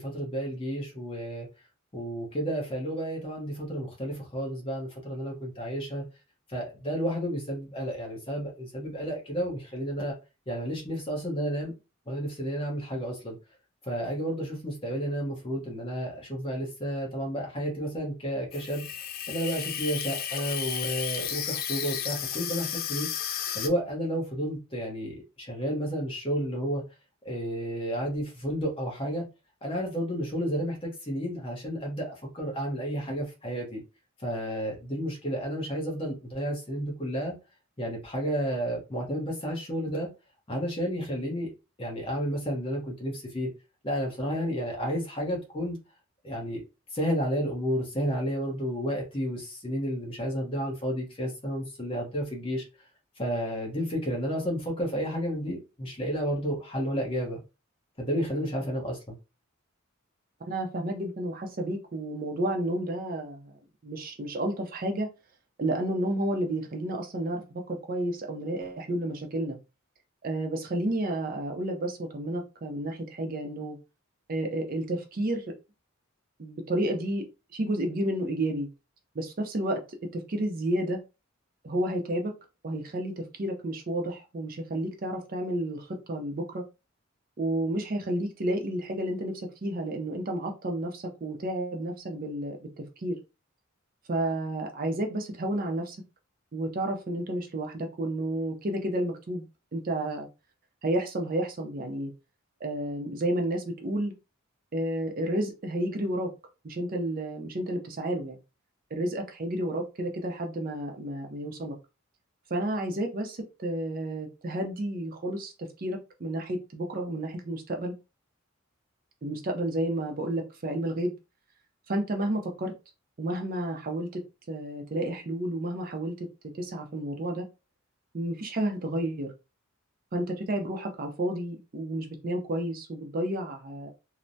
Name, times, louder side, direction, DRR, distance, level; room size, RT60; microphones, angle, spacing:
voice 1, 0.0-1.5 1.9-6.0 6.5-10.1 10.5-11.7 12.1-13.4 13.8-18.9 19.3-23.1 23.5-26.8 27.2-29.3 29.6-33.8 34.2-37.3 37.8-40.1 40.5-41.5 41.8-43.5 43.8-45.8 46.2-46.6 46.9-52.6 53.2-57.4 58.0-59.2, equal, 25° left, 0 dB, 0.9 m, -31 dB
Water tap faucet / Sink (filling or washing), 18.5-23.7, left 9 dB, 45° left, 0.3 m, -33 dB
voice 2, 60.4-63.6 63.8-65.1 65.6-69.6 70.2-73.8 74.3-75.5 76.4-77.3 77.5-78.7 79.1-79.8 80.1-81.0 81.6-82.3 82.6-86.6 87.4-93.2 94.1-96.0 96.5-99.4 99.7-100.3 100.8-102.1 102.6-104.1 104.7-106.3 106.6-108.4 108.9-111.8 112.5-117.9 119.2-121.1 121.9-122.7 123.2-124.2 124.5-126.3 126.5-127.5 128.1-129.3 130.1-133.9, right 1 dB, 45° right, 3 dB, 0.5 m, -31 dB
3.2 x 2.1 x 2.6 m, 0.28 s
head